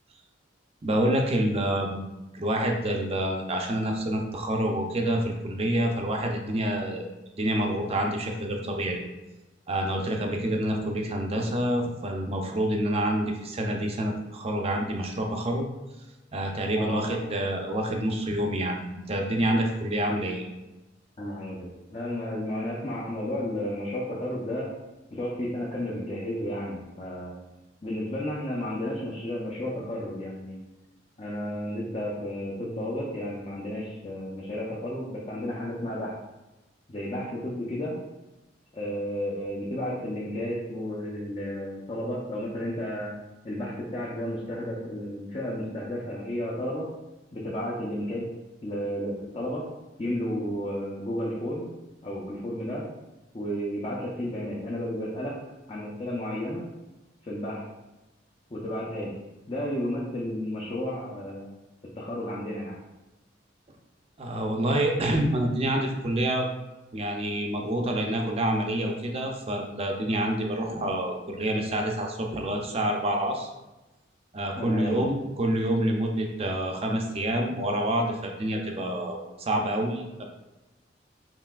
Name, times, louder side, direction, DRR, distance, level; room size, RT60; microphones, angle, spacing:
voice 1, 0.8-2.0 2.3-7.1 7.4-9.0 9.7-15.7 16.3-20.4 64.2-66.5 66.9-73.5 74.3-80.2, right 1 dB, 30° right, 2 dB, 0.5 m, -27 dB
voice 2, 16.7-17.3 21.2-24.7 25.1-27.4 27.8-30.6 31.2-36.2 36.9-38.0 38.7-43.1 43.4-46.9 47.3-48.3 48.6-49.7 50.0-51.7 52.0-52.9 53.3-55.4 55.7-56.6 57.2-57.7 58.5-59.2 59.5-61.5 62.0-62.7 74.6-75.1, left 1 dB, 30° left, -5 dB, 0.5 m, -32 dB
5.6 x 2.8 x 2.3 m, 1.0 s
head